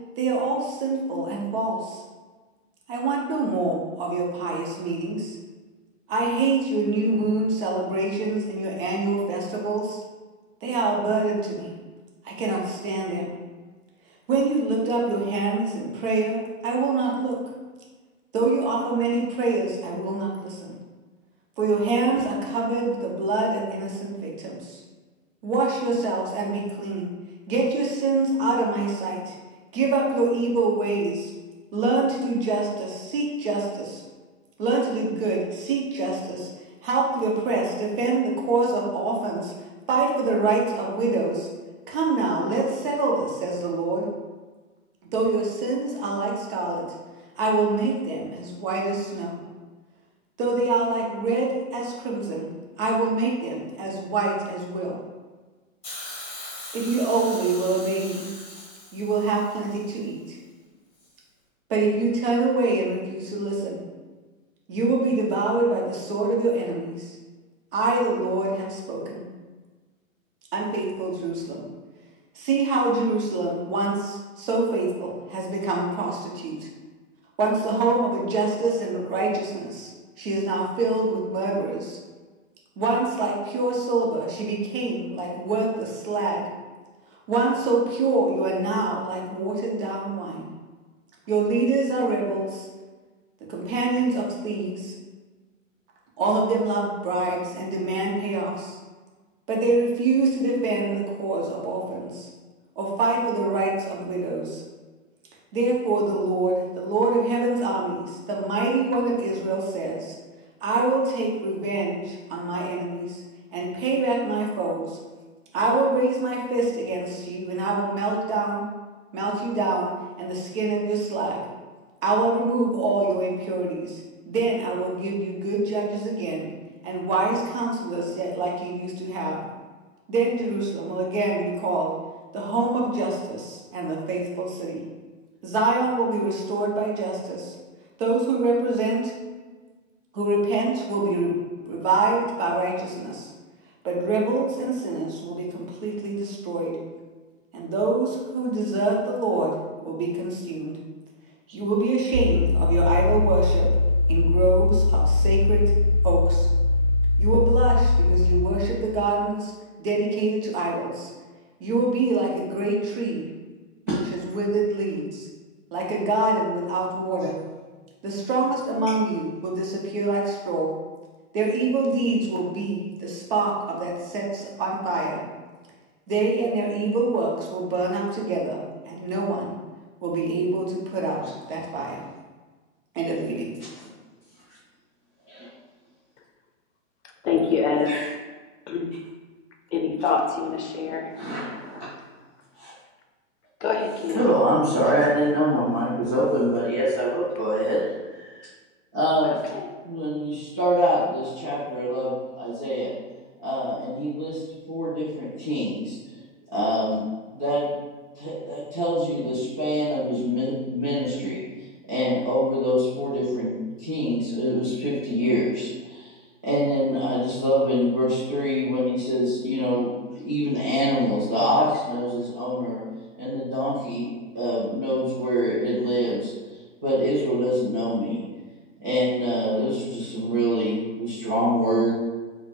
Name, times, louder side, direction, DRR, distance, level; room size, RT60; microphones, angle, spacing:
voice 1, 0.2-2.0 2.9-5.4 6.1-10.0 10.6-11.7 12.2-13.3 14.3-17.4 18.3-20.8 21.6-24.8 25.4-27.1 27.5-29.3 29.7-31.3 31.7-34.0 34.6-36.5 36.8-39.5 39.9-41.5 41.9-44.1 45.1-46.8 47.4-49.4 50.4-52.5 52.8-54.9 56.7-58.3 58.9-60.4 61.7-63.8 64.7-67.1 67.7-69.2 70.5-71.7 72.3-76.7 77.4-79.9 80.2-82.0 82.8-86.5 87.3-90.5 91.3-92.7 93.5-94.9 96.2-98.8 99.5-102.3 102.8-104.6 105.5-110.1 110.6-113.2 113.5-115.0 115.5-118.6 119.1-121.4 122.0-124.0 124.3-126.5 126.8-129.4 130.1-131.9 132.3-134.8 135.4-137.5 138.0-139.1 140.1-141.4 141.7-143.3 143.8-146.8 147.5-149.6 149.8-150.8 151.5-153.7 154.1-155.7 156.0-156.5 157.2-159.5 159.8-161.1 161.6-163.3 163.9-165.3 165.7-167.4 168.0-170.7 171.3-175.2 176.1-179.6 180.0-182.0 182.9-183.5, right 3 dB, 40° right, -2 dB, 1.0 m, -25 dB
Hiss, 55.8-60.0 61.0-61.1, left 1 dB, 15° left, 1.0 m, -40 dB
sound 1, 152.1-158.4, left 3 dB, 80° right, 0.8 m, -19 dB
voice 2, 187.2-188.0 188.7-188.9 189.7-191.1 193.6-194.4 199.2-199.7, left 5 dB, 55° left, 4 dB, 0.7 m, -25 dB
voice 3, 191.2-191.9 192.5-192.7 194.1-198.5 198.9-199.4 199.8-202.9 203.4-204.4 204.7-206.0 206.5-207.0 207.3-207.7 208.1-211.4 211.9-216.1 216.4-222.8 223.2-224.1 224.3-226.5 226.8-228.2 228.8-231.9, equal, 15° right, -10 dB, 0.3 m, -25 dB
3.9 x 2.2 x 4.3 m, 1.3 s
hypercardioid pair, 130°, 41 cm